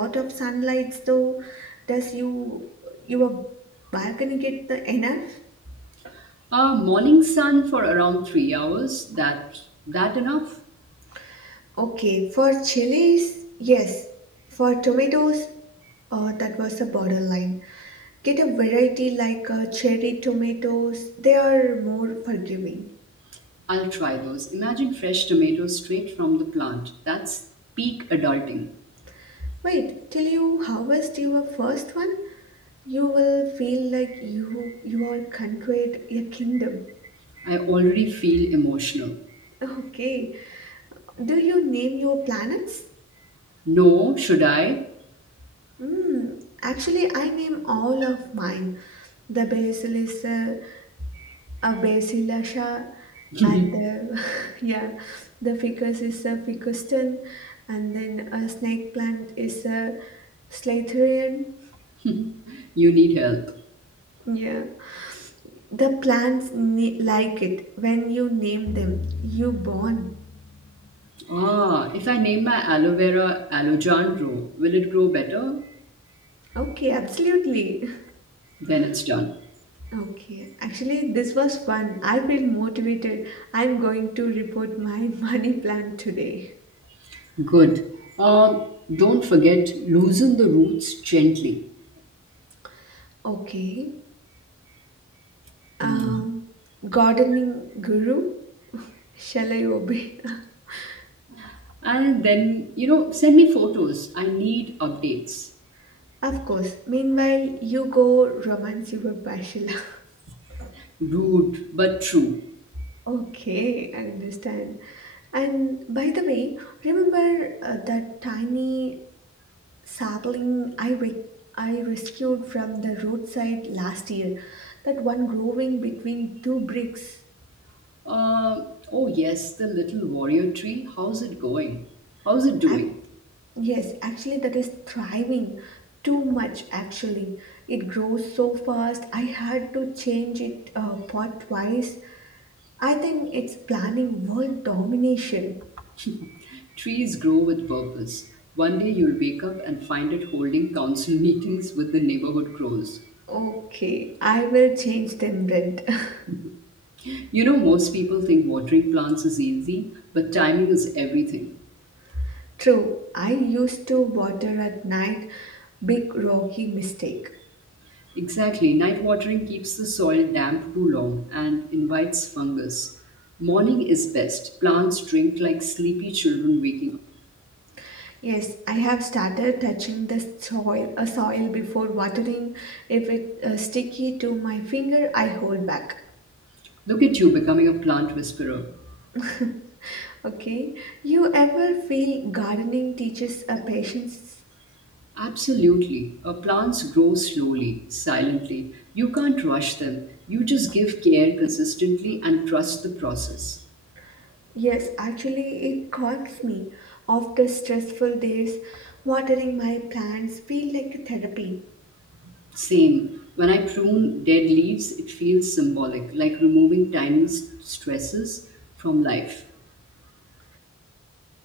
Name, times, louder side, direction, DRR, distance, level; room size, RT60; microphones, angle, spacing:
voice 1, 0.0-3.4 3.9-5.4 6.0-6.1 11.1-13.3 13.6-14.0 14.6-15.5 16.1-22.9 29.2-29.4 29.6-32.2 32.8-36.8 39.6-40.8 41.2-42.8 45.8-46.4 46.6-50.8 51.6-53.1 53.4-60.1 60.5-61.5 64.2-65.3 65.7-70.1 76.5-78.0 79.9-86.5 93.2-93.9 95.8-96.4 96.8-98.3 98.7-98.9 99.2-100.4 100.7-101.0 106.2-110.0 110.6-110.7 113.1-118.9 119.9-121.2 121.6-127.1 132.7-132.8 133.6-135.8 136.0-142.2 142.8-145.5 153.3-156.2 162.6-167.1 177.8-185.8 189.1-189.5 189.8-194.2 204.5-211.6, right 2 dB, 85° right, 5 dB, 1.6 m, -24 dB
voice 2, 6.5-10.5 23.7-27.4 27.8-28.6 35.0-35.2 37.4-39.1 43.6-44.8 51.2-51.3 53.3-53.7 62.0-63.4 71.3-75.6 78.6-79.3 87.1-87.8 88.2-88.6 88.9-91.6 95.8-96.2 101.4-101.5 101.8-105.5 111.0-112.4 128.0-131.8 132.2-132.9 146.0-146.1 146.5-148.2 148.5-153.0 157.0-159.9 160.1-161.5 168.1-172.9 173.4-176.9 185.2-185.3 186.9-188.7 195.2-198.7 198.9-200.0 200.3-203.6 212.5-213.0 213.4-218.4 218.8-219.4, equal, 70° right, 7 dB, 1.3 m, -21 dB
sound 1, 68.7-70.9, left 4 dB, 35° left, 0.3 m, -32 dB
13.0 x 5.7 x 6.7 m, 0.74 s
head